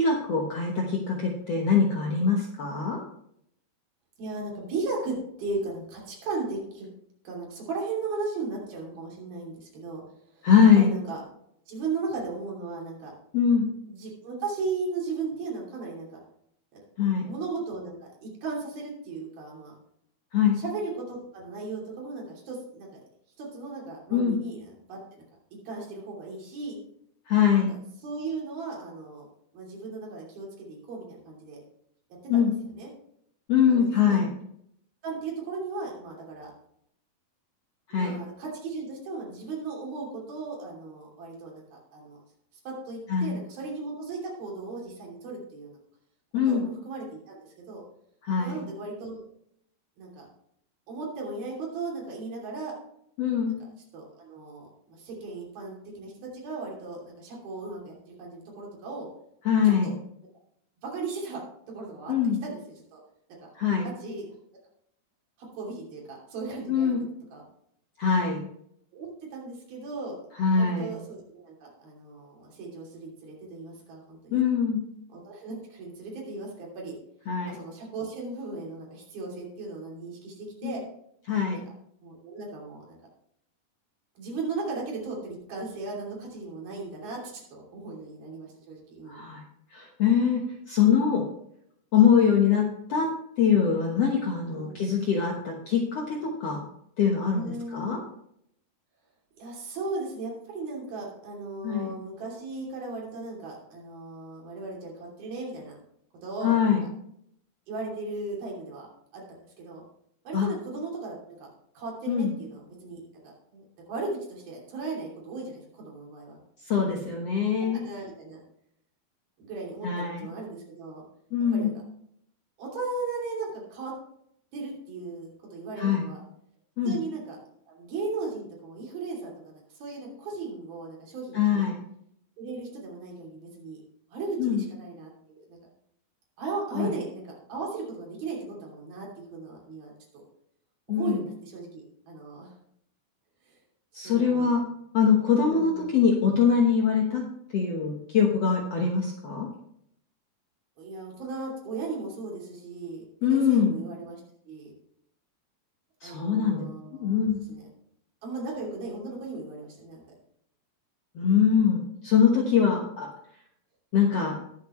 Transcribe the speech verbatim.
医学を変えたきっかけって何かありますか？いや、なんか美学っていうか、なん価値観っていうか、なんかそこら辺の話になっちゃうのかもしんないんですけど、やっぱりなはい。んか、自分の中で思うのはなんか、うん。じ昔の自分っていうのはかなりなんか、なんかはい。物事をなんか一貫させるっていうか、まあ、はい。喋ることとかの内容とかもなんか一つなんか一つのなんか論理うん。にあバッてなんか一貫してる方がいいし、なんかはい。そういうのはあの、ま、自分の中で気をつけていこうみたいな感じでやってたんですうん。よね。うん、同時にね。はい。なんていうところには、まあ、だからまあ、あはい。の、価値基準としては、自分の思うことを、あの、割となんか、あの、スパッと言って、なんはい。かそれに基づいた行動を実際に取るっていうようなこともうん。含まれていたんですけど、ま、なのはい。で割と、なんか、思ってもいないことをなんか言いながら、うん。なんかちょっと、あの、ま、世間一般的な人たちが割となんか社交をうまくやってる感じのところとかを、ちょっと、はい。なんか、馬鹿にしてたところとかはあったりしうん。たんですよ、ちょっと。なんか、はい。八なんか、八方美人というか、そういう感じのやりうん。方とかはい。思ってたんですけど、割はい。とそうですね、なんかあの、成長するにつれてと言いますか、ほんとに、うん。大人になってくるにつれてと言いますか、やっぱり、ま、そはい。の社交性の部分へのなんか必要性っていうのをな認識してきうん。て、なんか、はい。もう世の中もなんか自分の中だけで通ってる一貫性は何の価値にもないんだなってちょっと思うようになりました、正直。うん。はい。ええ、その思うようになったっていう、あの、何かあの、うん。気づきがあったきっかけとかっていうのはあるんですうーん。か？いや、そうですね、やっぱりなんか、あの、はい。昔から割となんか、あの、「我々ちゃん変わってるね」みたいなことをなんかはい。言われてるタイプではあったんですけど、割となんかあ、子供とかだとなんか変わってるねっていううん。のは別になんか、なんか悪口として捉えないこと多いじゃないですか、子供の場合は。そうですよ「そうかね。な」みたいなぐらいに思ってるこはい。ともあるんですけど、うん。やっぱりなんか、大人でなんか変わってるっていうこと言われるはい。のは、うん。普通になんか、あの、芸能人とかもインフルエンサーとかなんかそういうなんか個人をなんか商品にしてはい。売れる人でもない限り、別に悪口でしうん。かないなっていう、なんか、あわ会えない、はい。なんか合わせることができないってことだもんなっていう風なにはちょっと思うようになっうん。て正直、あの、それそう、は、あの、子供のうん。時に大人に言われたっていう記憶がありますか？いや、大人親にもそうですし、う先生にも言ん。われましたし、あそうなんでの、うん。そうですね、あんま仲良くない女の子にも言われましたね、なんか。うーん、その時は、あ、なんか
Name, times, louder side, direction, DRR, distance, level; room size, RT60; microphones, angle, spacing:
voice 1, 0.0-3.0 10.4-10.9 13.3-13.7 17.0-17.3 20.3-20.6 24.1-24.4 27.3-27.7 32.3-32.5 33.5-34.3 37.9-38.2 43.1-43.3 46.3-46.6 48.2-48.6 53.2-53.6 59.4-59.9 62.1-62.4 63.5-63.9 66.7-67.0 68.0-68.5 70.4-70.9 74.3-74.8 77.3-77.6 80.6-80.7 81.3-81.6 89.1-89.4 89.7-91.2 91.9-93.1 93.4-96.6 97.0-97.4 97.7-98.0 101.6-101.9 106.4-106.8 110.3-110.5 112.1-112.3 116.7-117.8 119.8-120.3 121.3-121.7 125.8-126.0 126.8-126.9 131.3-131.8 134.4-134.6 136.7-136.9 140.9-141.2 143.9-144.6 144.9-147.2 147.5-149.5 153.2-153.7 156.0-156.6 156.9-157.4 161.1-163.1 163.9-164.4, left 7 dB, 65° left, 0 dB, 1.6 m, -23 dB
voice 2, 4.2-6.9 7.2-10.0 10.3-10.5 10.8-11.2 11.7-13.1 13.9-16.2 16.7-16.8 17.2-17.9 18.2-19.7 20.6-23.0 23.4-25.2 25.7-26.8 27.7-29.2 29.5-31.6 32.2-32.9 33.7-34.2 35.0-36.5 37.9-42.2 42.6-45.8 46.5-47.8 48.4-49.2 50.0-50.3 50.9-52.7 53.9-57.9 58.2-59.1 59.8-59.9 60.8-61.4 61.7-62.6 62.9-63.0 63.3-63.4 63.8-64.3 65.4-66.9 67.3-67.4 68.9-70.2 70.5-74.4 75.1-77.0 77.5-80.8 81.5-81.6 82.0-83.0 84.2-89.2 94.5-94.8 97.3-98.0 99.4-105.8 106.2-106.9 107.7-108.9 109.1-109.8 110.2-111.5 111.7-116.4 117.0-117.1 117.7-118.4 119.4-121.1 121.5-121.7 122.6-123.9 124.5-126.2 126.8-127.4 127.7-131.7 132.4-133.8 134.1-135.6 136.4-139.9 141.0-142.6 143.5-143.6 143.9-144.6 145.3-145.8 150.8-153.0 153.3-154.2 154.5-154.7 156.0-157.2 157.5-157.7 158.2-160.0, right 3 dB, 70° right, -3 dB, 4.8 m, -36 dB
20.0 x 7.0 x 3.1 m, 0.72 s
omnidirectional pair, 4.4 m